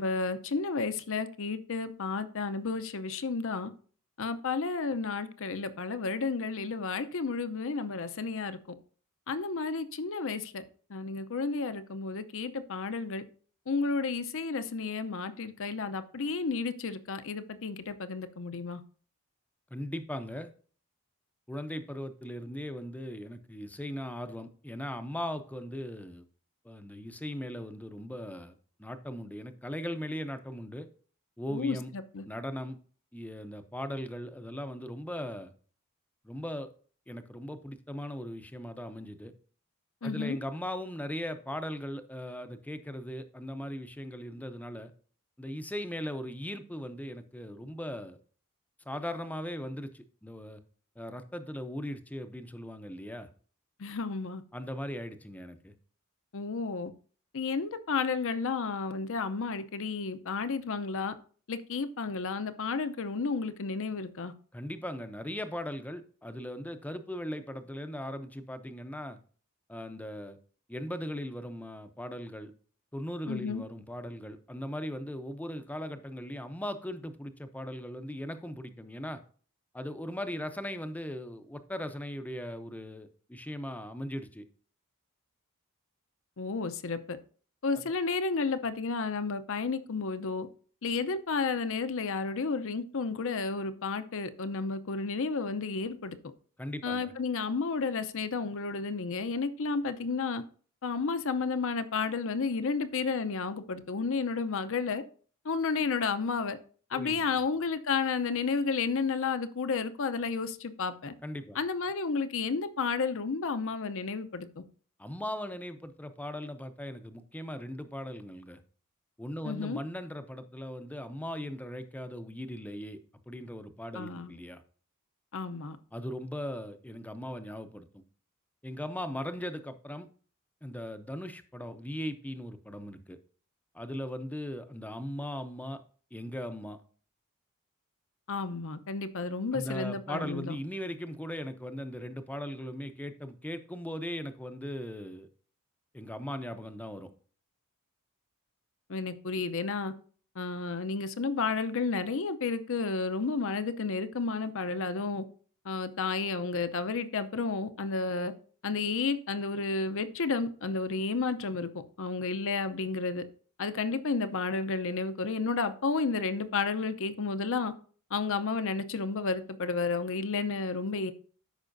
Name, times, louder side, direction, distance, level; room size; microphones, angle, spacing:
voice 1, 0.0-3.7 4.2-8.6 9.3-10.6 10.9-13.2 13.7-18.8 31.5-32.2 40.0-40.4 53.8-54.4 56.3-56.9 57.3-61.1 61.5-64.3 73.3-73.6 86.4-87.2 87.6-90.5 90.8-96.2 96.8-100.4 100.8-105.0 105.4-106.6 106.9-111.1 111.6-114.6 119.4-119.8 123.9-124.3 125.3-125.8 138.3-140.5 148.9-149.9 150.4-155.2 155.6-158.3 158.6-161.7 162.0-163.2 163.6-167.7 168.1-171.1, left 4 dB, 60° left, 0.7 m, -32 dB
voice 2, 19.7-20.5 21.5-26.2 26.6-30.9 31.4-31.9 32.3-32.8 33.1-35.5 36.2-36.7 37.1-39.3 40.0-44.9 45.4-48.2 48.9-50.6 51.0-53.3 54.5-55.7 64.5-69.2 69.7-70.4 70.7-72.5 72.9-79.2 79.7-84.4 87.7-87.9 96.6-97.1 106.9-107.4 111.2-111.6 115.0-118.6 119.2-123.0 123.3-124.6 125.9-127.9 128.6-130.1 130.6-133.2 133.7-135.8 136.1-136.8 139.5-145.3 145.9-147.1, equal, 5° left, 0.6 m, -39 dB
13.0 x 5.5 x 2.6 m
head